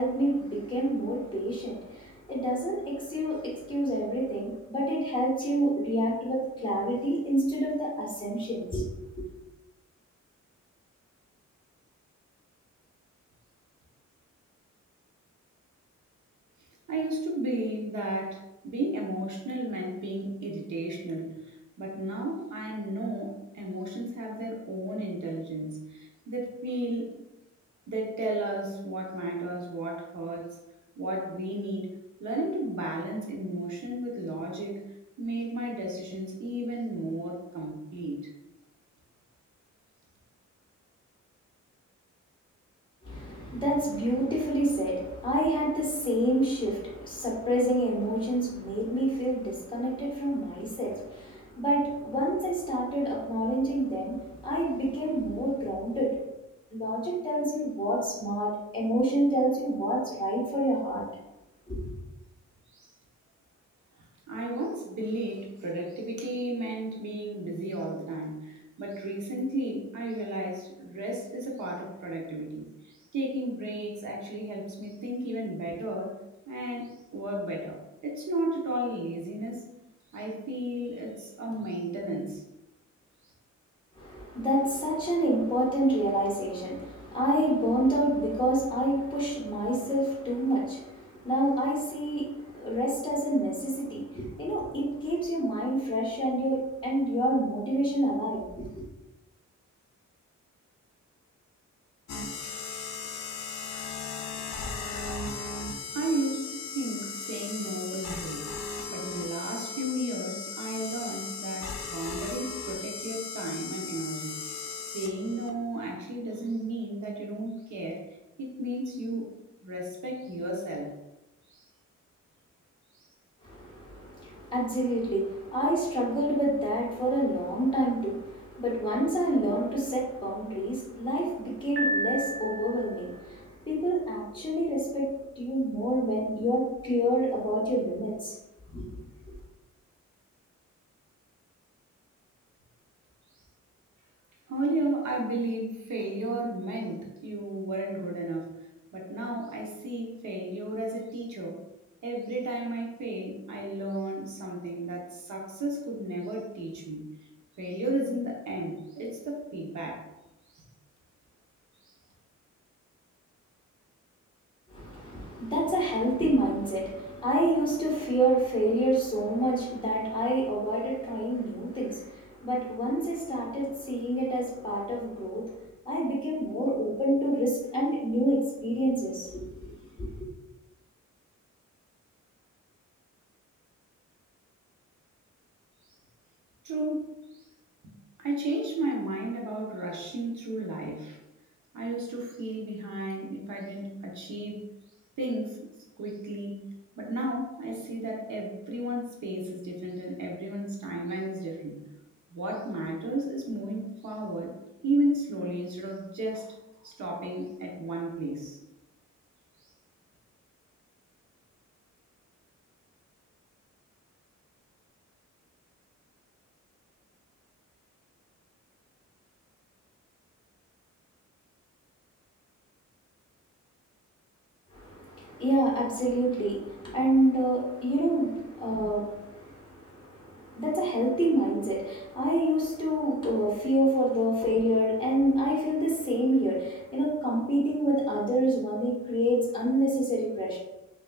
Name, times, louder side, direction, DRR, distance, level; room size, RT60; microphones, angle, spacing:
voice 1, 0.0-8.9 9.2-9.3 43.0-56.2 56.7-61.0 61.7-61.9 83.9-98.7 123.4-135.1 135.4-138.4 138.7-139.0 164.7-175.5 175.8-180.3 224.7-240.6, right 1 dB, 15° left, -4 dB, 1.3 m, -28 dB
voice 2, 16.9-27.2 27.9-30.5 31.0-31.9 32.2-34.9 35.2-38.3 62.7-62.9 64.0-76.2 76.5-79.6 80.1-82.4 104.4-104.6 105.9-108.5 108.8-114.6 114.9-119.3 119.6-120.9 121.5-121.7 123.0-123.1 144.5-151.6 152.0-157.0 157.6-160.0 160.5-160.6 186.6-187.2 187.8-187.9 188.2-191.2 191.7-194.6 195.2-195.6 196.0-196.7 197.0-201.8 202.3-204.6 204.8-206.5 206.8-208.6, right 1 dB, 75° right, -1 dB, 1.0 m, -33 dB
sound 1, 102.1-115.5, left 5 dB, 65° left, 0.5 m, -37 dB
Piano, 131.8-133.0, right 1 dB, 35° right, 1.3 m, -30 dB
5.3 x 2.9 x 2.3 m, 0.93 s
wide cardioid pair, 130°, 30 cm